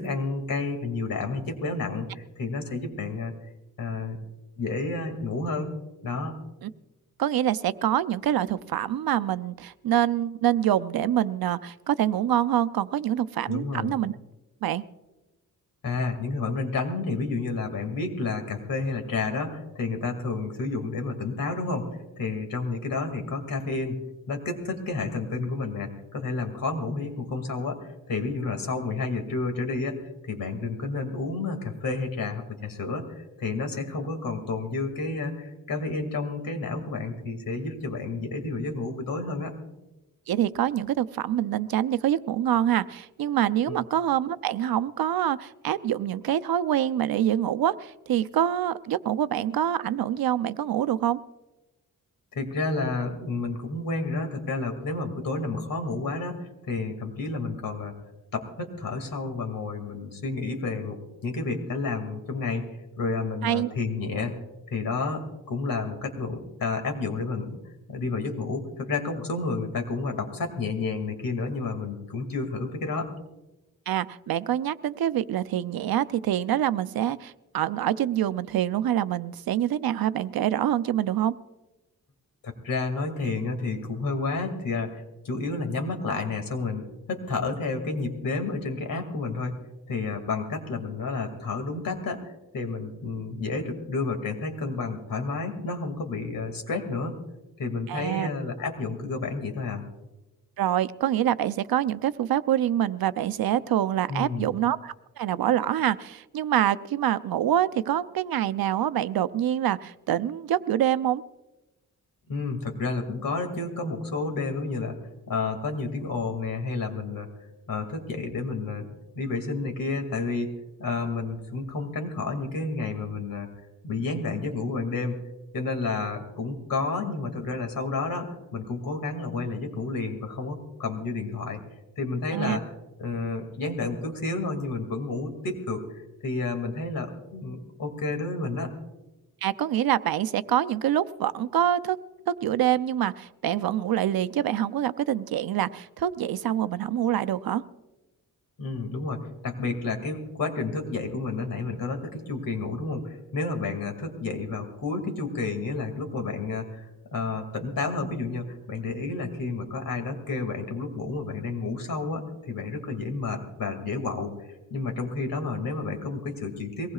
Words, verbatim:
Ăn cay và nhiều đạm hay chất béo nặng thì nó sẽ giúp bạn, ờ, ờ, dễ, ơ, ngủ hơn. Đó, Ừm, có nghĩa là sẽ có những cái loại thực phẩm mà mình nên nên dùng để mình, ờ, có thể ngủ ngon hơn, còn có những thực phẩm đúng rồi. phẩm nào mình bạn? À, những thực phẩm nên tránh thì ví dụ như là bạn biết là cà phê hay là trà đó, thì người ta thường sử dụng để mà tỉnh táo, đúng hông? Thì trong những cái đó thì có caffeine, nó kích thích cái hệ thần kinh của mình nè, có thể làm khó ngủ hay giấc ngủ không sâu á. Thì ví dụ là sau mười hai giờ trưa trở đi á, thì bạn đừng có nên uống, ơ, cà phê hay trà hoặc là trà sữa, thì nó sẽ không có còn tồn dư cái, a, caffeine trong cái não của bạn, thì sẽ giúp cho bạn dễ đi vào giấc ngủ buổi tối hơn á. Vậy thì có những cái thực phẩm mình nên tránh để có giấc ngủ ngon ha. Nhưng mà nếu mà Ừm. có hôm á, bạn hổng có áp dụng những cái thói quen mà để dễ ngủ á, thì có giấc ngủ của bạn có ảnh hưởng gì hông? Bạn có ngủ được hông? Thiệt ra là, mình cũng quen rồi đó, thực ra là nếu mà buổi tối nào mà khó ngủ quá đó, thì thậm chí là mình còn, à, tập hít thở sâu và ngồi mình suy nghĩ về một những cái việc đã làm trong ngày, rồi, à, mình, à, Hay. thiền nhẹ, thì đó cũng là một cách ngủ à, áp dụng để mình, à, đi vào giấc ngủ. Thực ra có một số người người ta cũng, là đọc sách nhẹ nhàng này kia nữa, nhưng mà mình cũng chưa thử mấy cái đó. À, bạn có nhắc đến cái việc là thiền nhẹ á, thì thiền đó là mình sẽ ở ở trên giường mình thiền luôn hay là mình sẽ như thế nào hả? Bạn kể rõ hơn cho mình được hông? Thật ra nói thiền á thì cũng hơi quá, thì, à, chủ yếu là nhắm mắt lại nè, xong mình hít thở theo cái nhịp đếm ở trên cái app của mình thôi. Thì, à, bằng cách là mình nói là thở đúng cách á, thì mình, ừm, dễ được đưa vào trạng thái cân bằng, thoải mái, nó hông có bị, ờ, stress nữa. Thì mình thấy, À. a, là áp dụng cơ cơ bản vậy thôi à. Rồi, có nghĩa là bạn sẽ có những cái phương pháp của riêng mình và bạn sẽ thường là áp dụng nó Ừm. mà hông có ngày nào bỏ lỡ ha. Nhưng mà khi mà ngủ á, thì có cái ngày nào á, bạn đột nhiên là tỉnh giấc giữa đêm hông? Ừm, thực ra là cũng có đó chứ, có một số đêm giống như là, ờ, có nhiều tiếng ồn nè, hay là mình, ờ, ờ, thức dậy để mình, ờ, đi vệ sinh này kia. Tại vì, ờ, mình cũng không tránh khỏi những cái ngày mà mình, à, bị gián đoạn giấc ngủ vào ban đêm, cho nên là cũng có. Nhưng mà thực ra là sau đó đó, mình cũng cố gắng là quay lại giấc ngủ liền và không có cầm vô điện thoại. Thì mình thấy À. là, ờ, gián đoạn một chút xíu thôi nhưng mình vẫn ngủ tiếp được, thì, à, mình thấy là, ừm, ô kê đối với mình á. À, có nghĩa là bạn sẽ có những cái lúc vẫn có thức thức giữa đêm nhưng mà bạn vẫn ngủ lại liền chứ bạn hổng có gặp cái tình trạng là thức dậy xong rồi mình hổng ngủ lại được hả? Ừm, đúng rồi, đặc biệt là cái quá trình thức dậy của mình á, nãy mình có nói tới cái chu kỳ ngủ, đúng hông? Nếu mà bạn, à, thức dậy vào cuối cái chu kỳ, nghĩa là lúc mà bạn, à, ờ, tỉnh táo hơn, ví dụ như bạn để ý là khi mà có ai đó kêu bạn trong lúc ngủ mà bạn đang ngủ sâu á, thì bạn rất là dễ mệt và dễ quạu. Nhưng mà trong khi đó mà nếu mà bạn có một cái sự chuyển tiếp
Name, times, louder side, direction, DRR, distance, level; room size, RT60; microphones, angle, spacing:
voice 1, 0.0-3.3 3.8-4.2 4.6-5.7 6.0-6.4 13.5-13.9 15.8-24.0 24.3-30.0 30.3-39.5 43.7-43.8 52.3-57.9 58.3-62.7 63.0-64.3 64.7-67.6 67.9-73.1 82.4-89.5 89.9-97.2 97.6-99.8 104.1-104.5 112.3-114.9 115.3-118.9 119.2-120.5 120.8-123.5 123.8-125.2 125.5-131.6 132.0-132.6 133.0-138.7 148.6-164.3 164.7-166.9, left 3 dB, 70° left, 5 dB, 2.4 m, -30 dB
voice 2, 7.2-14.2 14.6-14.8 40.3-51.2 63.4-63.7 73.9-81.3 97.9-98.3 100.6-111.2 132.3-132.6 139.4-142.0 142.3-147.6, right 11 dB, 90° right, 14 dB, 0.6 m, -25 dB
23.0 x 18.5 x 2.4 m, 1.0 s
wide cardioid pair, 120°, 35 cm